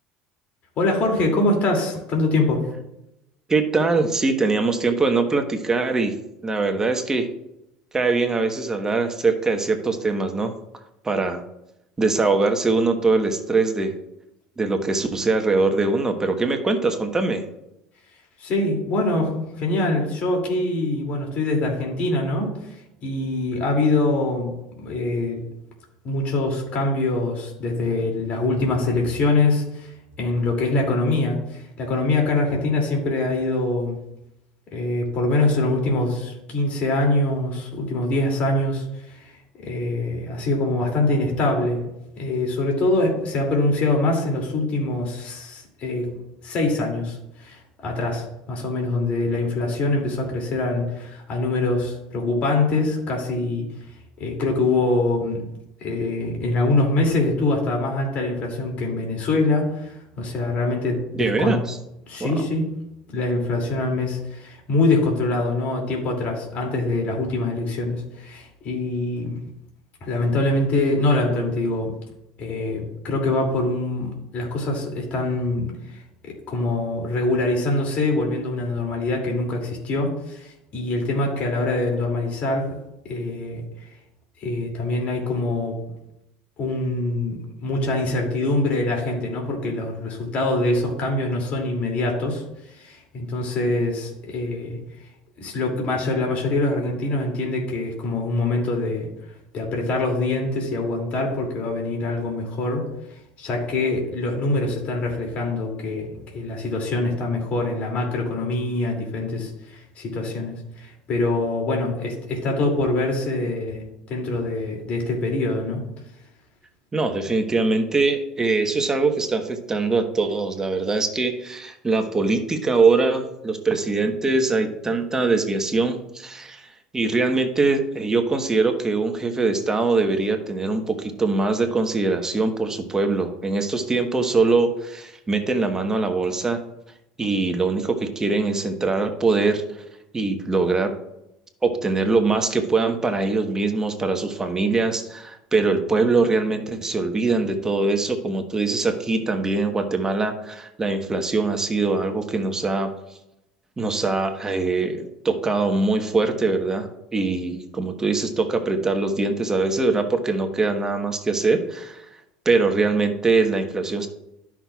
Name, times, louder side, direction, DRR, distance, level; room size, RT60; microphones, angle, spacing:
voice 1, 0.8-2.6 18.4-22.7 23.0-25.4 26.0-29.9 30.2-34.0 34.7-39.3 39.6-41.8 42.2-46.1 46.4-53.7 54.2-55.4 55.8-61.6 62.1-62.6 63.1-69.4 70.0-71.9 72.4-82.7 83.0-83.6 84.4-85.8 86.6-94.8 95.4-99.1 99.5-102.9 103.4-115.8, left 2 dB, 50° left, 0 dB, 2.5 m, -24 dB
voice 2, 3.5-6.1 6.4-7.3 7.9-10.5 11.0-11.4 12.0-13.9 14.6-17.4 61.2-61.8 62.2-62.4 116.9-136.6 137.2-139.8 140.1-140.9 141.6-152.9 153.8-162.0 162.4-164.1, right 3 dB, 20° right, 5 dB, 1.1 m, -22 dB
13.0 x 6.0 x 2.4 m, 0.86 s
supercardioid pair, 90°, 3 cm